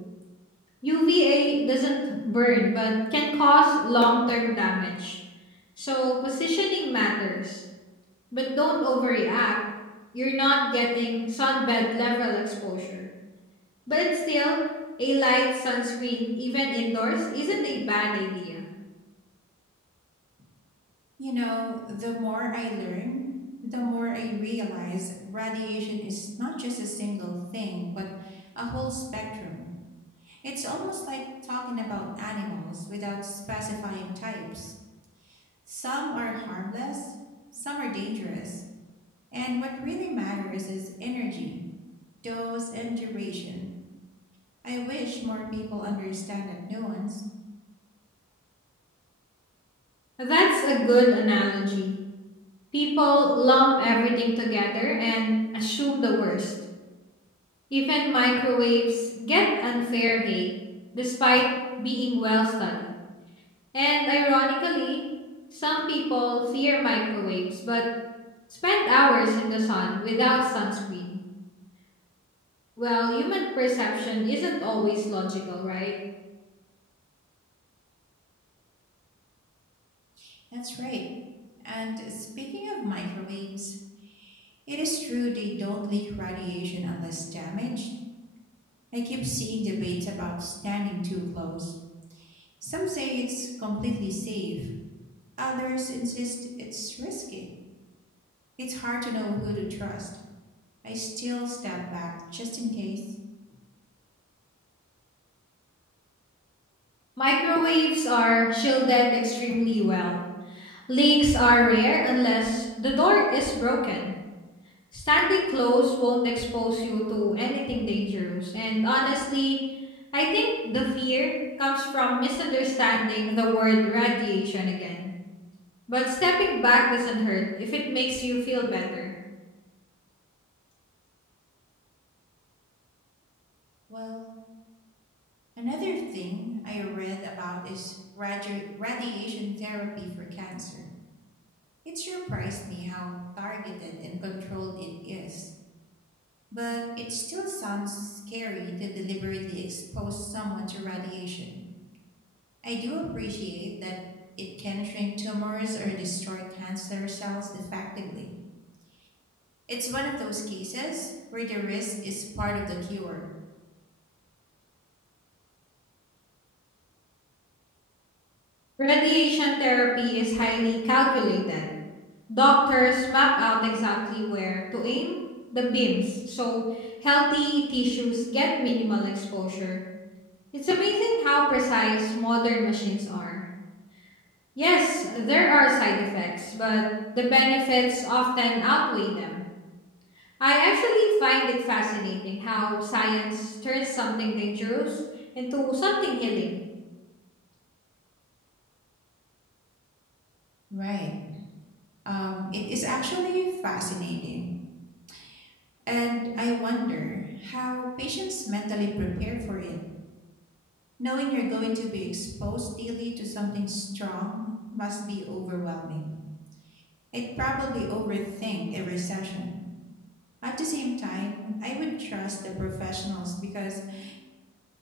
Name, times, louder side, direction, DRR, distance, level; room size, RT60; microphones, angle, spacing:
voice 1, 0.8-5.2 5.8-7.6 8.3-9.5 10.1-13.1 13.9-14.6 15.0-18.7 50.2-52.0 52.7-56.5 57.7-60.5 60.9-61.4 61.8-62.9 63.7-65.0 65.5-67.8 68.6-71.2 72.8-75.9 107.2-110.2 110.5-114.1 114.9-119.6 120.1-121.3 121.6-125.1 125.9-129.2 168.8-171.7 172.3-175.2 175.5-179.8 180.5-183.4 184.6-186.8 187.1-189.4 190.4-195.0 195.4-196.6, equal, 20° left, -2 dB, 0.6 m, -24 dB
voice 2, 21.2-23.3 23.6-29.7 30.2-34.7 35.3-35.4 35.7-37.1 37.5-38.6 39.3-41.6 42.2-43.7 44.6-47.2 80.2-81.0 81.6-83.7 84.0-87.9 88.9-91.7 92.1-94.7 95.4-97.5 98.6-100.1 100.8-103.0 133.9-134.3 135.6-140.9 141.9-145.5 146.5-151.6 152.6-153.9 154.6-158.3 159.7-163.3 200.7-201.4 202.1-204.5 205.1-205.5 205.9-209.8 211.0-216.2 216.7-216.8 217.1-219.6 220.4-224.2, equal, 35° right, -2 dB, 0.8 m, -32 dB
6.6 x 2.6 x 2.6 m, 1.2 s
head